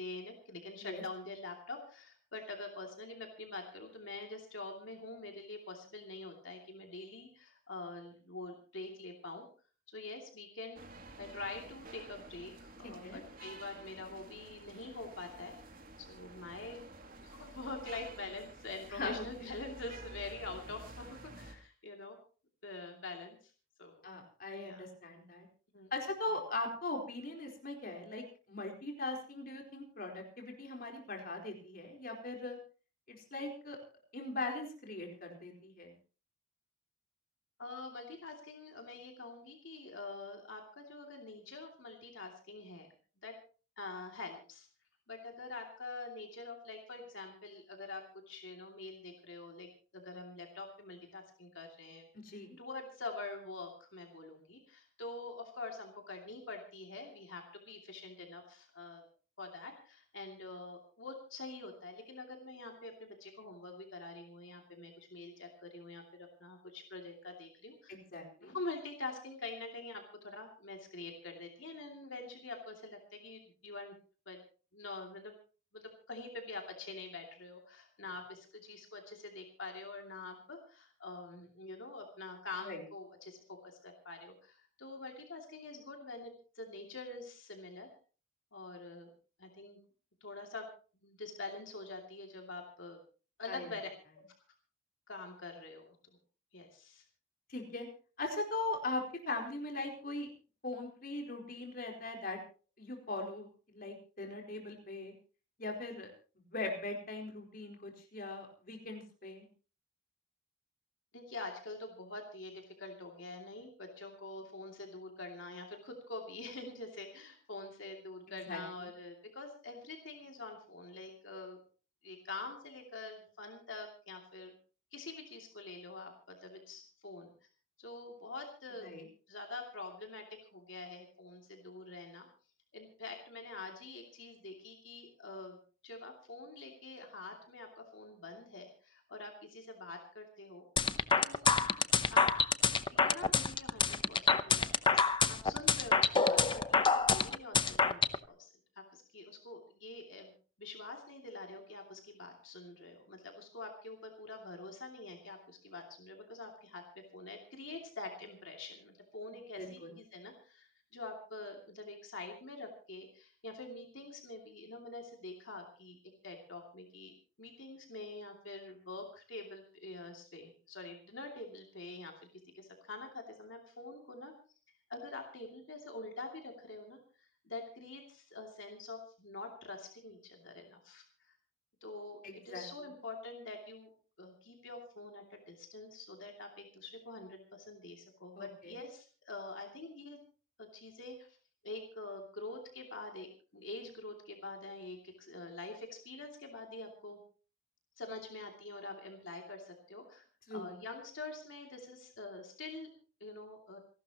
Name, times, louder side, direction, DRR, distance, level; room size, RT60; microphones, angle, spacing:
voice 1, 0.0-9.5 9.9-10.8 11.2-15.6 16.0-16.8 17.2-22.2 22.6-23.5 23.8-24.1 24.6-24.8 25.7-25.9 37.6-42.9 43.2-43.4 43.8-44.7 45.1-52.1 52.6-59.1 59.4-68.0 68.4-73.9 74.3-74.4 74.7-75.3 75.7-87.9 88.5-89.1 89.4-89.8 90.2-90.7 91.0-93.0 93.4-93.9 95.1-96.0 96.5-97.0 111.1-121.6 122.0-124.6 124.9-127.3 127.8-128.9 129.3-130.2 130.5-132.3 132.7-140.6 141.2-141.5 142.1-142.3 142.9-148.0 148.3-148.5 148.8-150.3 150.6-166.0 166.2-167.1 167.4-172.1 172.5-174.3 174.9-181.0 181.8-183.9 184.2-190.2 190.6-191.4 191.6-193.3 193.5-197.2 198.0-200.2 200.5-202.9 203.2-203.8, left 3 dB, 85° left, 2 dB, 2.7 m, -46 dB
sound 1, 10.8-21.5, right 2 dB, 50° right, 2.7 m, -52 dB
voice 2, 12.8-13.2 18.9-19.3 24.0-25.5 25.9-32.6 33.1-33.8 34.1-36.0 52.2-52.6 67.9-68.6 82.6-82.8 93.5-93.7 97.5-97.9 98.2-100.3 100.6-102.4 102.8-105.1 105.6-109.5 118.3-118.9 128.8-129.1 159.6-159.9 182.2-182.9 188.4-188.8 200.5-200.8, left 2 dB, 50° left, 2 dB, 4.3 m, -40 dB
sound 2, 140.8-148.2, left 5 dB, 25° left, 0.7 m, -27 dB
28.5 x 12.0 x 3.0 m, 0.37 s
head